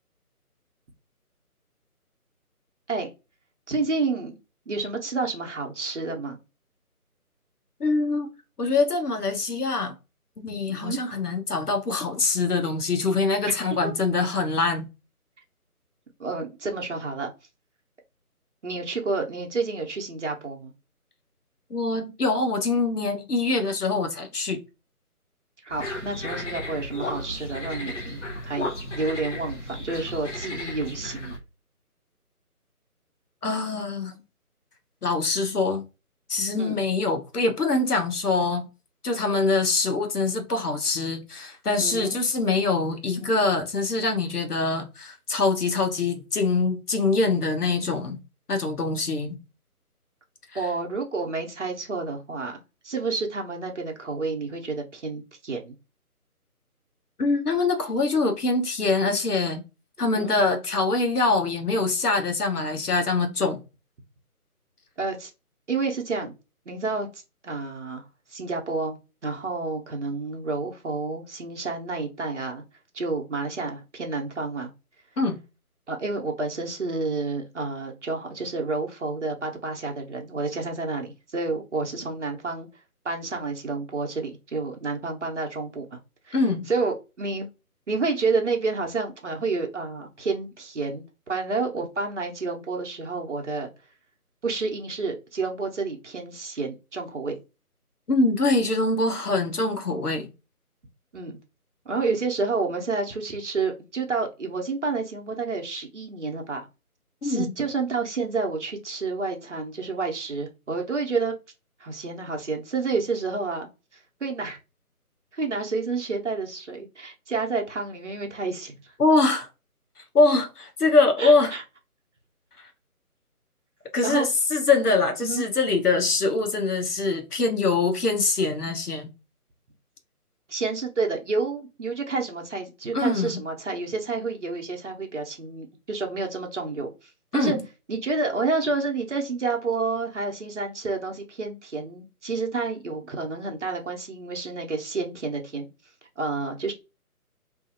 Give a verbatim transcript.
哎，最近有什么吃到什么好吃的吗？嗯，我觉得在马来西亚，你好像嗯哼。很难找到不好吃的东西，除非那个餐馆真的很烂。呃，这么说好了，你有去过？你最近有去新加坡吗？我有，我今年一月的时候我才去。好，那请问新加坡有什么好吃的，让你还流连忘返，就是说记忆犹新吗？呃，老实说，其实嗯没有，也不能讲说，就他们的食物真的是不好吃，但嗯哼。是就是没有一个真是让你觉得超级超级惊惊艳的那种那种东西。我如果没猜错的话，是不是他们那边的口味你会觉得偏甜？嗯，他们的口味就有偏甜，而且他们嗯哼。的调味料也没有下的像马来西亚这么重。呃，其因为是这样，你知道啊、新加坡，然后可能柔佛、新山那一带啊，就马来西亚偏南方嘛。嗯，呃，因为我本身是呃就好就是柔佛的巴都巴辖的人，我的家乡在那里，所以我是从南方搬上来吉隆坡这里，就南方搬到中部嘛。嗯，所以我你你会觉得那边好像呃会有呃偏甜，反而我搬来吉隆坡的时候，我的不适应是吉隆坡这里偏咸重口味。嗯，对，吉隆坡很重口味。嗯，然后有些时候我们现在出去吃，就到我已经搬来吉隆坡大概有十一年了吧。是，嗯，就算到现在我去吃外餐，就是外食，我都会觉得好咸啊，好咸。甚至有些时候啊，会拿会拿随身携带的水加在汤里面，因为太咸了。哇，哇，这个哇，可是然后，是真的啦，就嗯，是这里的食物真的是偏油偏咸那些。咸是对的，油油就看什么菜，就看是什嗯，么菜。有些菜会油，有些菜会比较轻，就说没有这么重油。但是嗯，你觉得我要说的是，你在新加坡还有新山吃的东西偏甜，其实它有可能很大的关系，因为是那个鲜甜的甜，呃，就是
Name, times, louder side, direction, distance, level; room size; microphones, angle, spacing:
voice 1, 3.7-4.4 4.7-6.4 10.5-11.0 16.2-17.3 18.6-20.7 25.6-31.4 36.5-36.8 41.8-42.2 50.5-52.6 52.8-55.7 60.1-60.3 65.0-65.3 65.7-66.3 66.7-69.0 69.2-72.6 72.9-74.7 75.9-82.7 83.0-86.0 86.3-86.4 86.7-87.5 87.9-93.7 94.4-97.4 101.1-101.4 101.9-106.7 107.2-111.4 111.8-113.7 114.2-114.6 115.3-118.9 121.2-121.6 124.0-124.3 125.2-125.4 130.5-137.6 137.9-145.7 146.2-146.7, right 4 dB, 50° right, 0.7 m, -29 dB
voice 2, 7.8-8.3 8.6-9.9 10.4-14.9 21.7-24.6 33.4-34.1 35.0-35.9 36.3-38.7 39.0-48.2 48.5-49.4 57.2-59.6 60.0-63.6 75.2-75.4 86.3-86.7 98.1-100.3 107.2-107.5 119.0-119.5 120.1-121.5 122.6-122.7 123.9-129.1 132.9-133.4 137.3-137.6, left 3 dB, 80° left, 1.0 m, -24 dB
sound 1, 25.7-31.4, left 1 dB, 50° left, 0.9 m, -34 dB
2.7 x 2.7 x 2.5 m
figure-of-eight pair, 160°, 45 cm